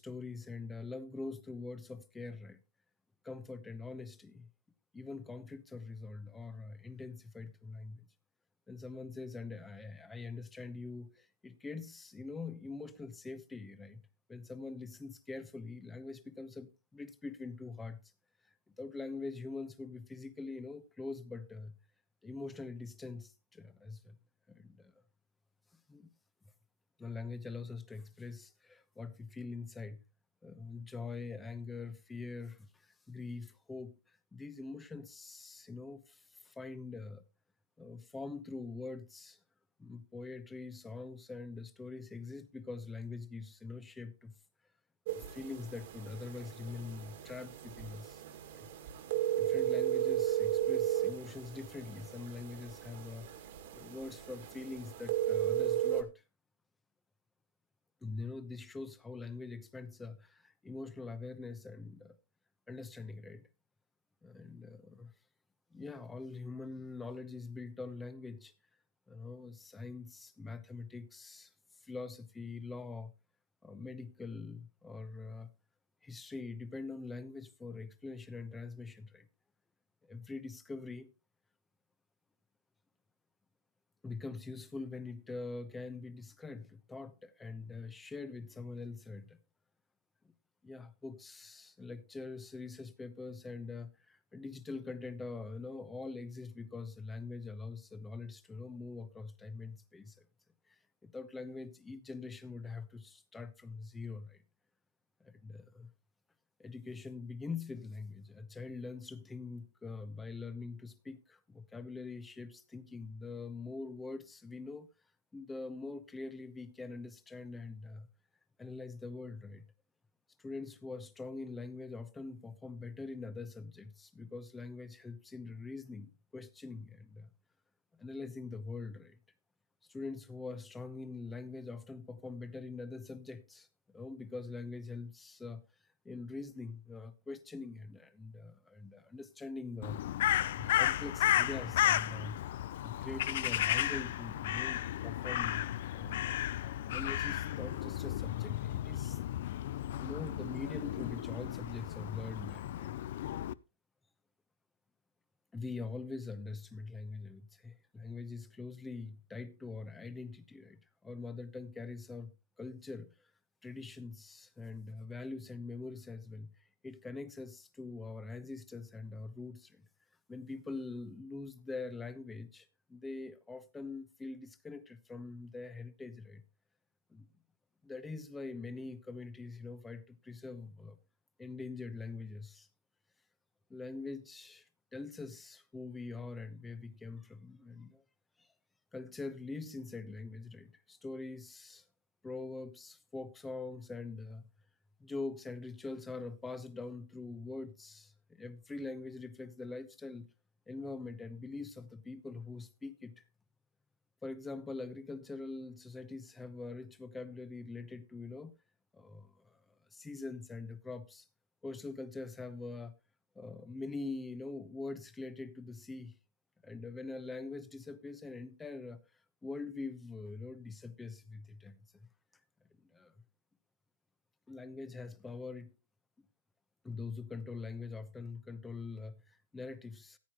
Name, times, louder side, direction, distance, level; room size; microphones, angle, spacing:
voice 1, 0.0-2.6 3.2-4.5 4.9-8.0 8.7-14.0 14.3-18.0 18.8-21.8 22.2-24.2 24.5-24.9 25.9-26.1 27.0-30.0 30.4-37.2 37.8-39.4 39.8-44.3 45.1-48.2 48.5-48.7 49.4-56.1 58.0-62.2 62.7-63.5 64.2-65.1 65.7-68.5 69.1-71.5 71.8-73.1 73.6-75.5 76.0-79.3 80.0-81.1 84.0-89.4 90.6-100.3 100.7-104.4 105.2-105.9 106.6-114.9 115.3-118.1 118.6-119.7 120.4-127.3 128.0-129.2 129.9-135.6 136.0-140.0 140.4-142.4 142.8-146.3 146.9-149.2 150.0-153.0 155.5-163.3 163.6-166.5 166.8-169.8 170.3-176.4 177.1-177.3 177.8-181.0 181.4-182.7 183.7-184.6 184.9-188.0 188.4-188.5 188.9-191.8 192.2-194.4 195.0-200.3 200.7-203.2 204.2-208.5 208.9-209.6 209.9-211.3 211.6-212.9 213.3-216.2 216.6-219.0 219.4-222.1 222.8-223.1 224.5-225.7 226.8-230.2, left 3 dB, 5° left, 0.9 m, -44 dB
sound 1, 45.1-56.0, right 11 dB, 50° right, 2.1 m, -35 dB
Crow, 139.8-153.5, left 13 dB, 55° left, 0.4 m, -33 dB
14.5 x 9.1 x 3.0 m
hypercardioid pair, 155°, 0 cm